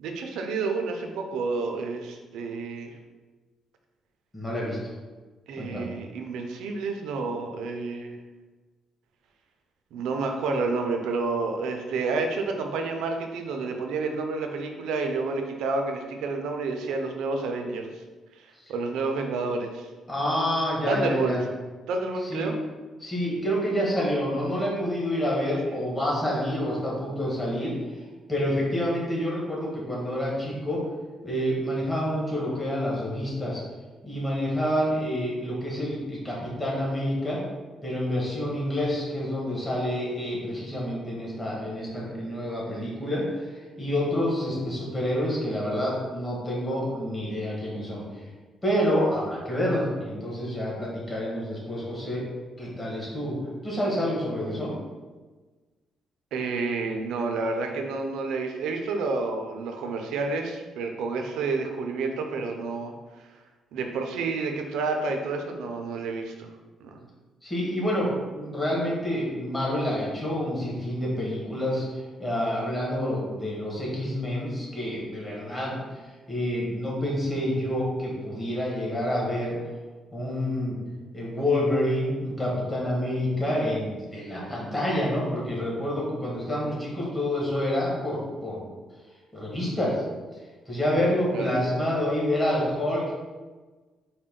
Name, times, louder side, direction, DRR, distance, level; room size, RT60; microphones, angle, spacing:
voice 1, 0.0-3.0 5.5-8.2 9.9-17.9 18.7-19.9 20.9-21.4 21.9-22.5 56.3-62.9 63.7-66.5 66.8-67.0 91.3-91.6, right 3 dB, 85° right, 4 dB, 0.5 m, -29 dB
voice 2, 4.3-4.8 5.6-5.9 18.6-18.7 20.1-21.4 22.2-22.5 23.0-27.7 28.3-30.9 31.2-33.6 34.0-37.4 37.8-48.0 48.6-52.2 52.6-53.4 53.6-54.7 67.4-71.8 72.2-79.6 80.1-80.8 81.1-88.7 89.3-90.0 90.7-93.1, equal, 20° left, -5 dB, 1.5 m, -28 dB
4.2 x 2.1 x 3.7 m, 1.3 s
cardioid pair, 90°, 0 cm